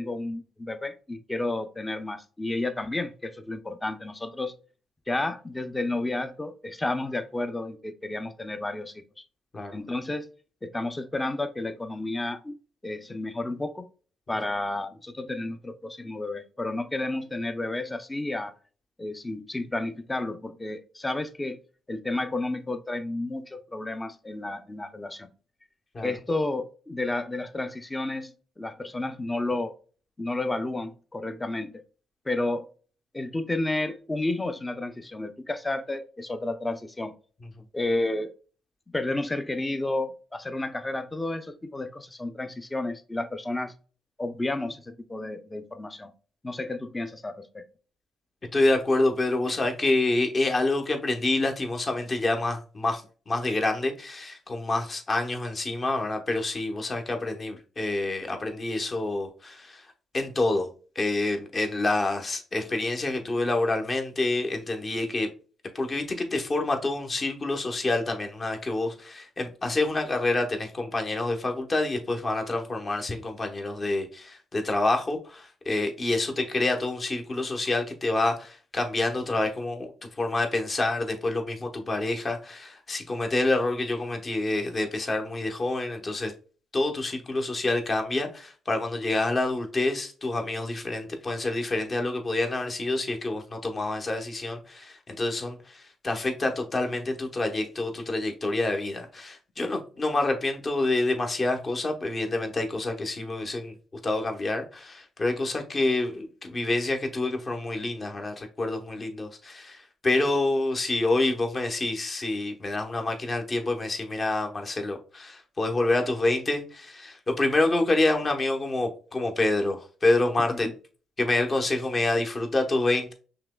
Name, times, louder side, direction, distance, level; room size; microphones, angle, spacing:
voice 1, 0.0-4.6 5.1-9.2 9.7-10.3 10.6-12.5 12.8-13.9 14.3-18.5 19.0-21.6 21.9-25.3 26.0-29.7 30.2-31.8 32.3-32.7 33.1-37.1 37.7-38.3 38.9-43.8 44.2-46.1 46.4-47.6 120.4-120.7, left 2 dB, 15° left, 0.5 m, -31 dB
voice 2, 48.5-59.9 60.1-60.7 60.9-65.3 65.7-79.9 80.2-86.3 86.7-103.7 104.0-120.7 121.2-123.1, left 2 dB, 35° left, 1.0 m, -27 dB
5.7 x 3.0 x 2.2 m
cardioid pair, 90°, 0 cm